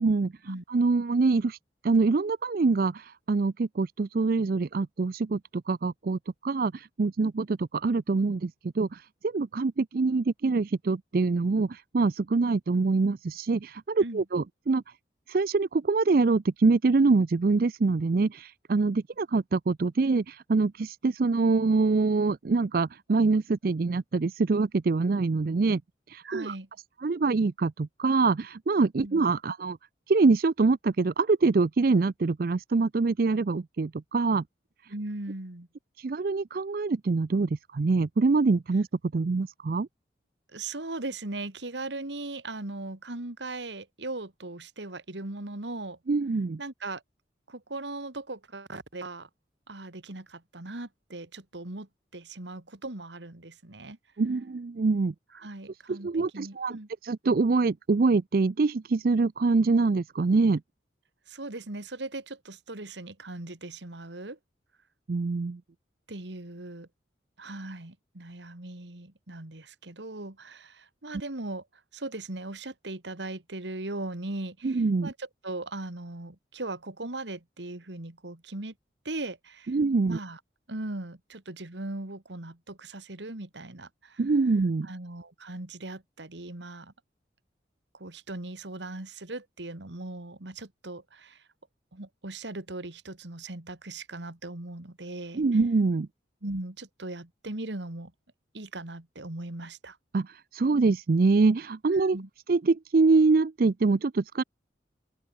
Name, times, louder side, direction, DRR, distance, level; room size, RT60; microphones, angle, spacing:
voice 1, 0.0-0.3 0.7-1.6 1.8-14.8 15.3-25.8 26.1-26.5 27.0-29.8 30.1-34.4 34.8-34.9 36.0-38.9 39.1-39.9 46.1-46.6 54.2-55.1 55.9-60.6 65.1-65.6 74.6-75.1 79.7-80.2 84.2-84.9 95.3-96.1 100.1-102.2 102.5-104.4, right 3 dB, 50° right, 0.4 m, -25 dB
voice 2, 26.2-26.7 29.0-29.2 34.9-35.7 40.5-46.0 46.6-47.0 47.5-49.3 49.7-54.0 55.3-56.9 61.3-64.4 66.1-66.9 67.4-71.7 71.9-78.7 79.0-79.8 80.1-80.4 80.7-84.2 84.8-86.9 87.9-91.4 91.9-95.4 96.4-98.1 98.5-100.0 102.1-102.3, right 2 dB, 80° right, 2.2 m, -39 dB
open air
head